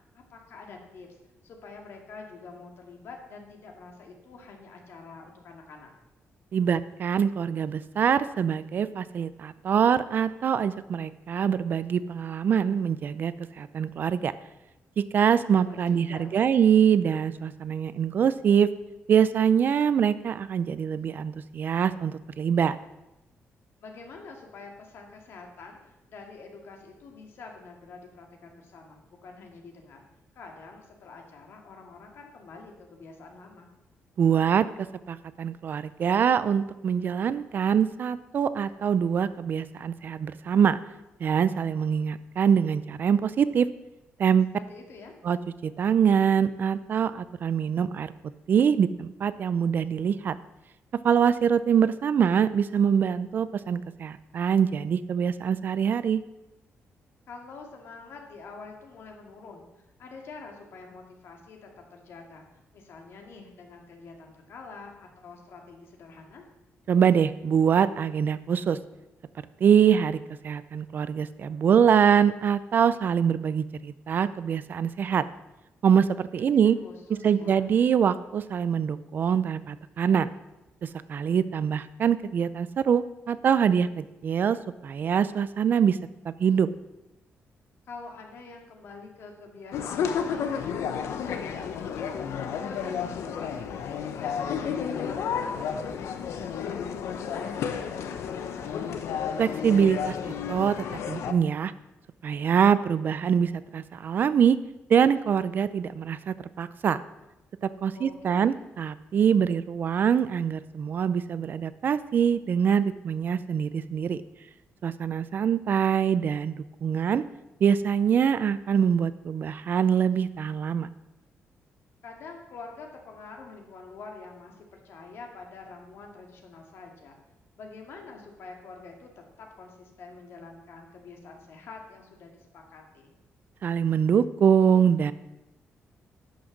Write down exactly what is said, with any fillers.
Apakah ada tips supaya mereka juga mau terlibat dan tidak merasa itu hanya acara untuk anak-anak? Libatkan keluarga besar sebagai fasilitator atau ajak mereka berbagi pengalaman menjaga kesehatan keluarga. Jika semua Oh peran iya, dihargai dan suasananya inklusif, biasanya mereka akan jadi lebih antusias untuk terlibat. bagaimana supaya pesan kesehatan dari edukasi itu bisa benar-benar dipraktikkan bersama, bukan hanya didengar? Kadang setelah acara orang-orang kan kembali ke kebiasaan lama. Buat kesepakatan keluarga untuk menjalankan satu atau dua kebiasaan sehat bersama dan saling mengingatkan dengan cara yang positif. Tempel Seperti itu ya. soal cuci tangan atau aturan minum air putih di tempat yang mudah dilihat. Evaluasi rutin bersama bisa membantu pesan kesehatan jadi kebiasaan sehari-hari. Kalau semangat di awal itu mulai menurun, ada cara supaya motivasi tetap terjaga. Misalnya nih dengan kegiatan berkala atau strategi sederhana. Coba deh buat agenda khusus seperti hari kesehatan keluarga setiap bulan atau saling berbagi cerita kebiasaan sehat. Momen seperti ini Agenda khusus bisa ya. jadi waktu saling mendukung tanpa tekanan. Sesekali tambahkan kegiatan seru atau hadiah kecil supaya suasana bisa tetap hidup. Kalau ada yang kembali ke kebiasaan lama, gimana supaya tidak terasa tekanan? Fleksibilitas itu tetap penting ya, supaya perubahan bisa terasa alami dan keluarga tidak merasa terpaksa. Tetap konsisten, Oke. tapi beri ruang agar semua bisa beradaptasi dengan ritmenya sendiri-sendiri. Suasana santai dan dukungan biasanya akan membuat perubahan lebih tahan lama. Kadang keluarga terpengaruh lingkungan luar yang masih percaya pada ramuan tradisional saja. Bagaimana supaya keluarga itu tetap konsisten menjalankan kebiasaan sehat yang sudah disepakati? Saling mendukung dan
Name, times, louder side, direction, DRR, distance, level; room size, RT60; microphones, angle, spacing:
voice 1, 0.1-1.1 1.4-5.9 15.3-16.3 23.8-30.0 30.4-33.7 44.5-45.2 57.3-62.5 62.7-66.4 76.4-77.6 87.9-99.0 107.9-108.6 122.0-127.2 127.5-129.1 129.4-133.1, left 4 dB, 60° left, 2 dB, 2.2 m, -46 dB
voice 2, 6.5-14.3 15.0-18.7 19.1-22.8 34.2-40.8 41.2-43.7 44.2-44.5 45.2-45.4 45.6-48.1 48.5-50.4 51.0-56.2 66.9-68.8 69.6-70.2 70.4-75.2 75.8-76.8 77.2-80.3 80.8-84.6 84.8-86.0 86.2-86.7 99.4-101.7 102.2-104.6 104.9-107.0 107.6-114.2 114.8-116.6 116.8-117.2 117.6-120.9 133.6-135.1, right 7 dB, 45° right, 15 dB, 0.4 m, -24 dB
sound 1, 89.7-101.3, left 7 dB, 85° left, 0.9 m, -32 dB
11.0 x 6.2 x 7.3 m, 0.95 s
cardioid pair, 165°, 5 cm